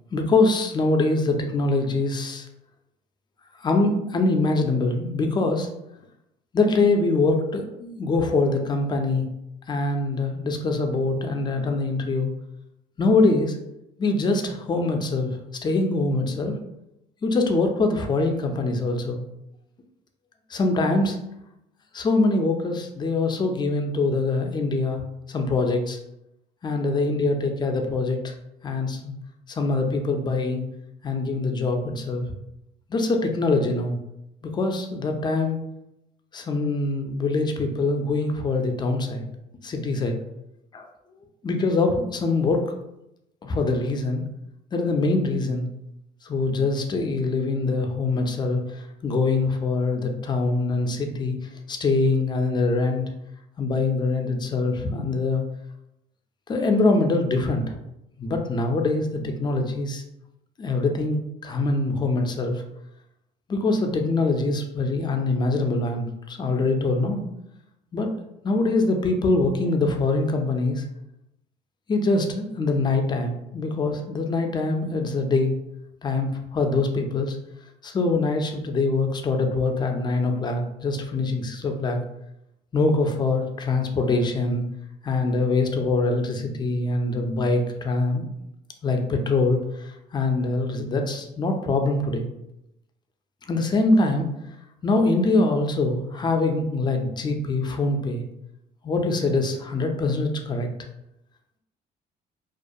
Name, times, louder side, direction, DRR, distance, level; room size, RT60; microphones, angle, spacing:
voice 1, 0.1-2.5 3.6-5.7 6.5-9.3 9.7-12.3 13.0-13.6 14.0-15.4 15.6-16.5 17.2-19.2 20.5-21.2 21.9-25.0 25.3-26.0 26.6-28.3 28.6-29.1 29.5-30.6 31.0-32.2 32.9-34.0 34.4-35.6 36.3-39.2 39.6-40.2 40.7-40.9 41.4-42.7 43.4-44.2 44.7-45.7 46.2-51.4 51.7-53.0 53.6-55.4 56.5-57.7 58.2-60.0 60.6-62.6 63.5-67.2 67.9-68.1 68.4-70.8 71.9-75.5 76.0-77.4 77.8-82.0 82.7-84.6 85.0-88.3 88.8-92.2 93.5-94.3 94.8-98.2 98.8-100.7, left 3 dB, 25° left, 4 dB, 0.4 m, -23 dB
2.4 x 2.2 x 2.6 m, 0.85 s
cardioid pair, 110°, 17 cm